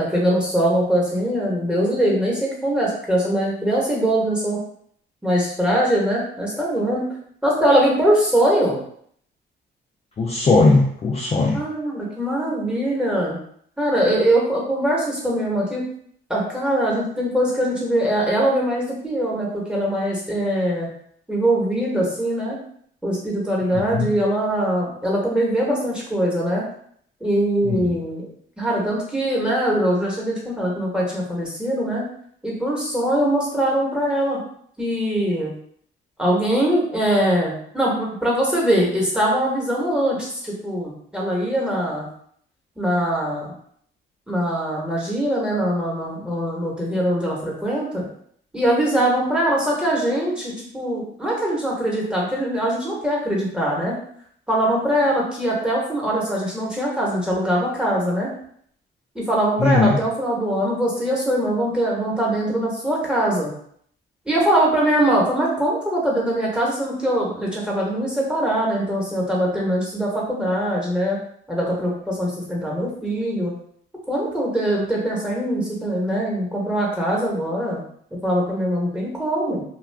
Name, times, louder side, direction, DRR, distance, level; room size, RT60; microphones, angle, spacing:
voice 1, 0.0-4.6 5.2-7.1 7.4-8.8 11.5-13.4 13.8-15.8 16.3-20.9 21.3-22.6 23.0-26.6 27.2-28.2 28.6-32.0 32.4-34.4 34.8-35.5 36.2-42.1 42.8-43.5 44.3-48.0 48.5-53.9 54.5-58.3 59.1-63.5 64.3-71.2 71.5-73.5 74.1-77.8 78.2-79.6, right 1 dB, 5° right, -4 dB, 1.1 m, -22 dB
voice 2, 10.2-11.6 23.9-24.1 27.6-28.0 59.6-60.0, left 3 dB, 30° left, -2 dB, 0.4 m, -18 dB
2.4 x 2.2 x 3.3 m, 0.64 s
cardioid pair, 90°, 20 cm